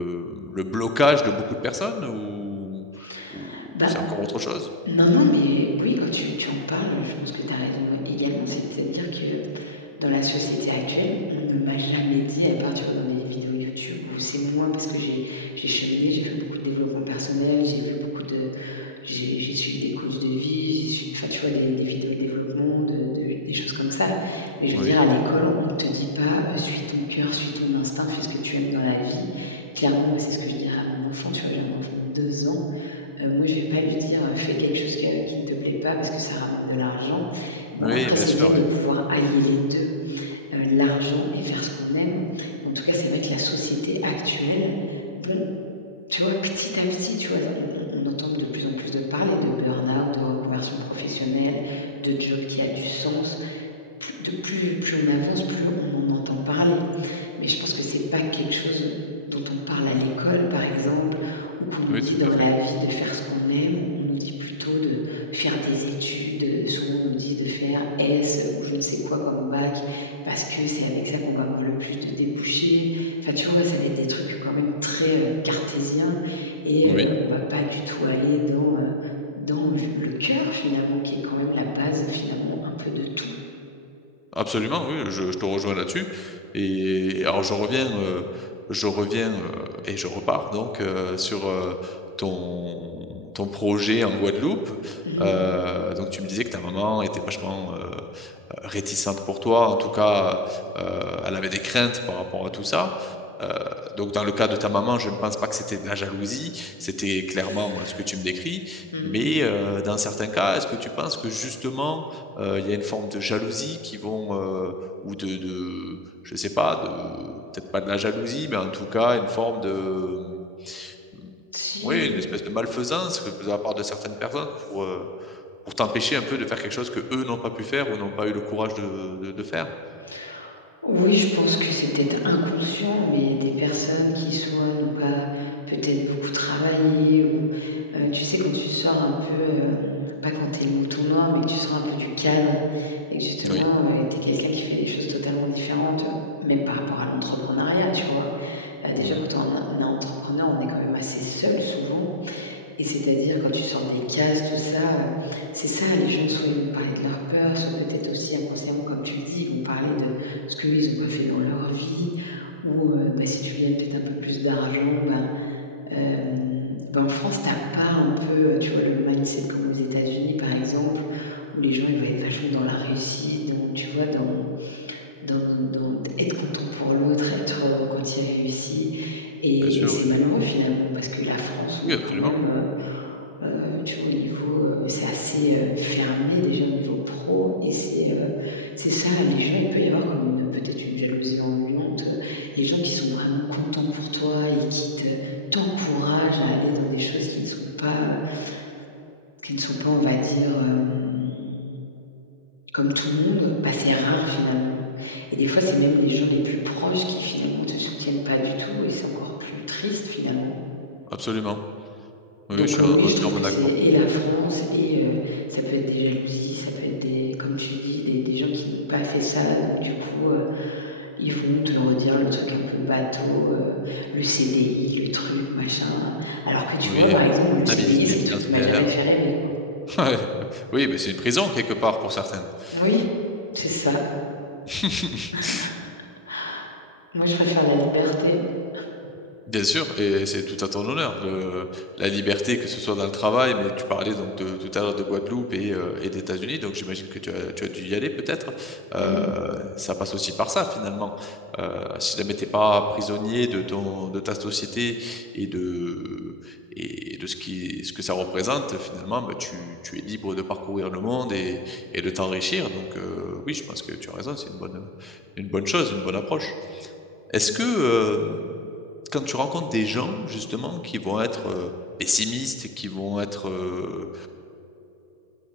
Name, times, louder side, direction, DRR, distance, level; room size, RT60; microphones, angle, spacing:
voice 1, 0.0-4.7 24.7-25.0 37.8-38.6 61.9-62.0 62.4-62.5 76.8-77.0 84.3-114.7 115.0-116.0 116.2-121.3 121.8-125.4 125.7-129.7 143.4-143.6 149.0-149.3 179.6-180.0 181.8-182.4 211.1-211.6 212.5-213.5 226.8-227.2 227.7-228.0 228.3-228.9 229.9-232.8 234.7-235.7 239.5-266.9 267.3-268.5 269.1-271.7 272.0-274.3, left 2 dB, 10° left, 7 dB, 0.8 m, -27 dB
voice 2, 2.9-3.9 4.9-45.4 46.1-53.7 54.0-59.0 59.3-83.3 95.0-95.3 107.3-107.9 108.9-109.1 121.5-122.2 130.1-130.6 130.8-198.7 199.4-201.8 202.7-210.5 212.5-229.5 232.7-233.1 233.5-234.0 235.3-235.7 236.3-236.8 237.1-238.4 238.7-238.9 249.0-249.2 267.5-267.6, left 2 dB, 75° left, 4 dB, 1.6 m, -24 dB
18.5 x 10.0 x 4.8 m, 3.0 s
figure-of-eight pair, 90°, 0 cm